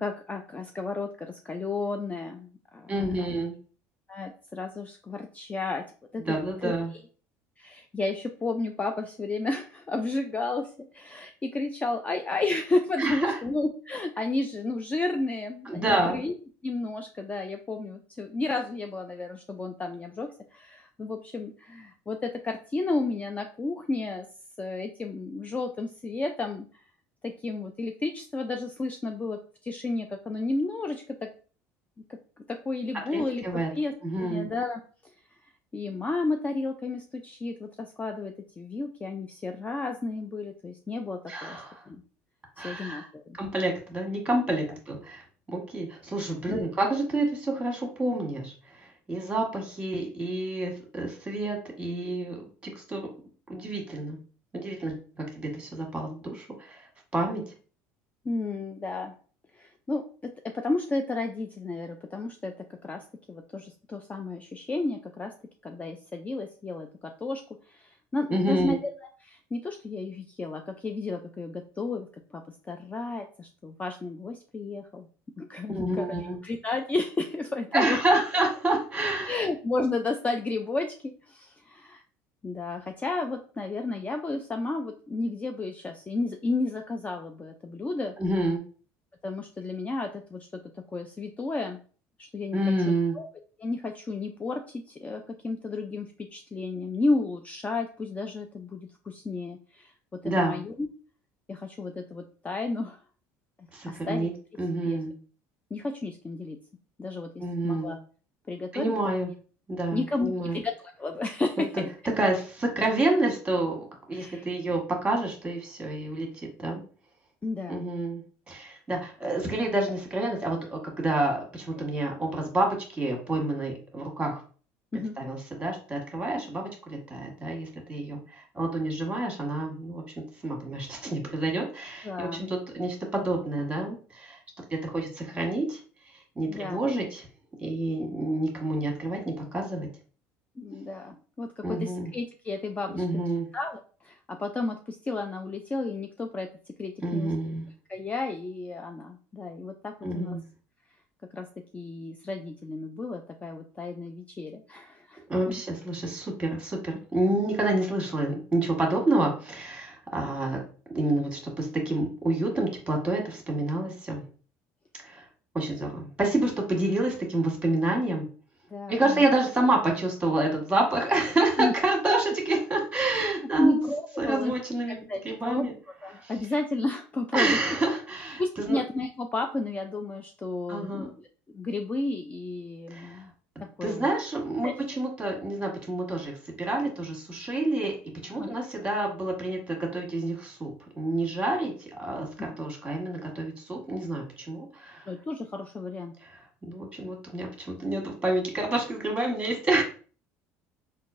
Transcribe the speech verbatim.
Как, а, ка сковородка раскалённая, а, Мгм. начинает сразу шкварчать. Вот это Да-да-да. грех. Я ещё помню, папа всё время обжигался и кричал: "Ай-ай!" Потому что, ну, они же, ну, жирные, они Да. греют немножко. Да, я помню вот всё. Ни разу не было, наверно, чтобы он там не обжёгся. Ну, в общем, вот эта картина у меня на кухне с этим жёлтым светом, таким вот. Электричество даже слышно было в тишине, как оно немножечко так, как такой или гул, или Потрескивает. потрескивание, Мгм. да. И мама тарелками стучит, вот раскладывает эти вилки, они все разные были, то есть не было такого, что там все одинаковые. Комплект, да? Не комплект был муки. Слушай, блин, как же ты это всё хорошо помнишь? И запахи, и с э, свет, и текстуру. Удивительно. Удивительно, как тебе это всё запало в душу, в память. М-да. Ну, эт потому что это родители, наверно, потому что это как раз таки вот то же то самое ощущение, как раз таки, когда я садилась, ела эту картошку. На даже, Мгм. наверное, не то, что я её ела, а как я видела, как её готовят, как папа старается, что важный гость приехал, ко королева Мгм. Британии, поэтому можно достать грибочки. Да, хотя вот, наверно, я бы сама вот нигде бы щас и не з и не заказала бы это блюдо, Мгм. потому что для меня вот это вот что-то такое святое, что я не хочу М. трогать. Я не хочу ни портить, э, каким-то другим впечатлением, ни улучшать, пусть даже это будет вкуснее. Вот это Да. моё. Я хочу вот эту вот тайну оставить Сохранить. при себе всё. Мгм. Не хочу ни с кем делиться. Даже вот если б могла Мгм. приготовить, так Понимаю. нет. Да, Никому бы не понимаю. приготовила бы. Это такая сокровенность, что к если ты её покажешь, то и всё, и улетит, да? Да. Мгм. Да, э, скорее даже не сокровенность, а вот, э, когда почему-то мне образ бабочки, пойманной в руках, Мгм. представился, да, что ты открываешь, а бабочка улетает, да. Если ты её в ладони сжимаешь, она, ну, в общем, ты сама понимаешь, что с ней произойдёт. И, в общем, Да. тут нечто подобное, да, что где-то хочется хранить, не Да. тревожить и никому не открывать, не показывать. М-да. Вот какой-то Мгм. секретик я этой бабочке Мгм. держала, а потом отпустила, она улетела, и никто про этот секретик не узнал, Мгм. только я и она. Да, и вот так вот у нас Мгм. как раз таки и с родителями было, такая вот тайная вечеря. Вообще, слушай, супер супер. Никогда не слышала ничего подобного. А, именно вот чтобы с таким уютом, теплотой это вспоминалось всё. Очень здорово. Спасибо, что поделилась таким воспоминанием. Да, Мне кажется, я конечно. даже сама почувствовала этот запах М. картошечки, Не да, с пробовала размоченными никогда, не грибами. пробовала. Обязательно попробую. Пусть Ты не зна от моего папы, но я думаю, что, м, Ага. грибы и, м, Ты такое вот знаешь, мы спящее. почему-то, не знаю, почему мы тоже их собирали, тоже сушили, и почему-то у Ага. нас всегда было принято готовить из них суп. Не жарить, а, с Мгм. картошкой, а именно готовить суп. Не знаю почему. Ну, это тоже хороший вариант. Ну, в общем, вот у меня почему-то нету в памяти картошки с грибами, у меня есть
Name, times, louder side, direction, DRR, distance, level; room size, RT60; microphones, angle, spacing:
voice 1, 0.0-3.3 4.1-5.8 6.1-6.4 6.6-6.7 7.6-16.3 16.6-24.3 24.6-26.7 27.2-31.3 32.5-33.4 33.7-33.9 34.3-34.8 35.7-42.0 42.6-43.4 46.5-46.6 58.2-59.1 59.6-60.0 60.6-62.5 62.8-65.3 65.6-66.9 67.2-67.4 67.7-68.9 69.2-72.4 72.7-75.1 75.4-76.2 76.4-78.0 79.3-82.0 82.4-88.1 89.2-90.6 90.9-91.8 92.2-92.6 93.2-93.3 93.6-99.9 100.2-100.9 101.5-103.0 103.6-104.3 104.8-105.0 105.7-106.6 107.0-108.0 108.5-108.9 109.9-111.7 114.1-114.5 117.4-117.8 124.9-125.2 132.0-132.5 136.5-136.8 140.6-143.0 143.5-146.5 146.8-147.3 147.9-150.4 151.3-151.5 151.7-155.6 168.7-169.2 171.6-171.7 173.6-174.5 174.9-175.7 176.0-177.6 178.4-181.1 181.5-183.3 183.8-184.1 184.6-184.7 188.3-188.5 195.1-196.1, left 3 dB, 20° left, 4 dB, 0.4 m, -32 dB
voice 2, 2.9-3.5 6.2-6.9 13.0-13.4 15.7-16.2 33.1-33.7 34.0-34.5 41.3-41.8 42.6-43.1 43.4-45.2 45.5-53.1 53.5-54.2 54.5-56.8 57.1-57.4 68.3-68.8 75.7-76.4 77.7-79.4 88.2-88.6 92.5-93.1 100.2-100.6 103.7-104.3 104.6-105.1 107.4-108.0 108.7-109.3 109.7-110.6 111.7-111.8 112.2-116.3 116.6-116.8 117.7-118.2 118.5-124.4 125.2-130.0 130.4-134.4 134.8-135.8 136.3-137.3 137.6-139.9 141.6-142.1 142.9-143.5 147.0-147.7 150.0-150.4 155.3-160.6 160.9-164.2 165.0-165.2 165.5-168.2 168.9-173.8 174.2-175.7 176.1-176.3 177.3-178.8 180.7-181.1 182.9-183.2 183.8-188.0 188.2-195.1 196.2-199.8, right 2 dB, 15° right, 0 dB, 1.4 m, -28 dB
3.6 x 2.6 x 2.5 m, 0.40 s
supercardioid pair, 90°, 7 cm